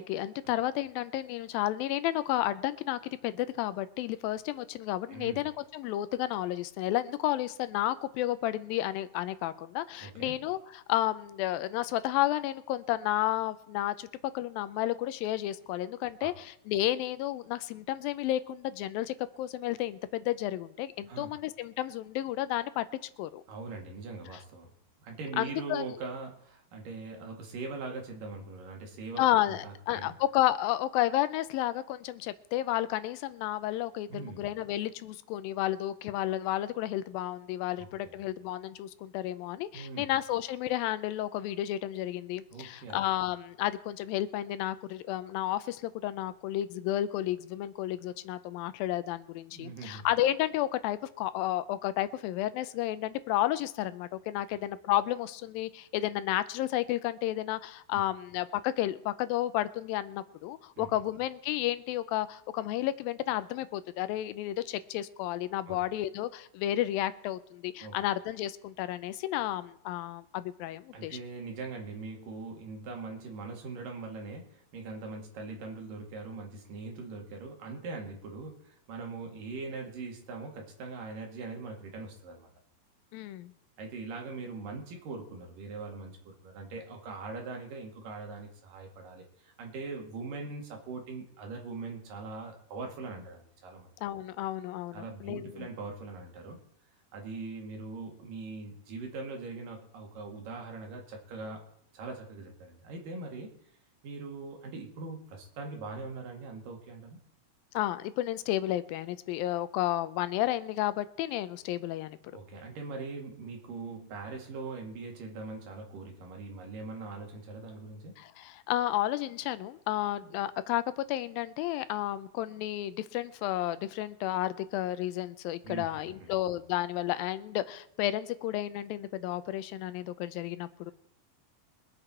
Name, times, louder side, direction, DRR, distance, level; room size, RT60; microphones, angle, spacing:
voice 1, 0.0-14.1 14.3-22.9 23.2-23.4 25.4-25.8 29.2-71.2 83.1-83.5 94.0-95.7 107.7-112.2 118.2-130.9, left 14 dB, 85° left, 13 dB, 2.4 m, -32 dB
voice 2, 10.0-10.3 16.2-16.3 21.1-21.3 23.5-24.7 25.0-30.1 34.1-34.4 37.8-37.9 39.7-40.0 42.5-43.0 49.5-50.0 57.9-58.0 60.8-60.9 65.7-65.8 67.8-68.0 70.9-82.5 83.8-93.9 94.9-96.6 97.1-101.7 101.9-103.5 104.0-107.2 112.3-118.2 120.2-120.3 125.6-125.9 126.2-126.3, right 3 dB, 70° right, 2 dB, 3.8 m, -41 dB
23.5 x 8.0 x 4.4 m, 0.72 s
omnidirectional pair, 4.2 m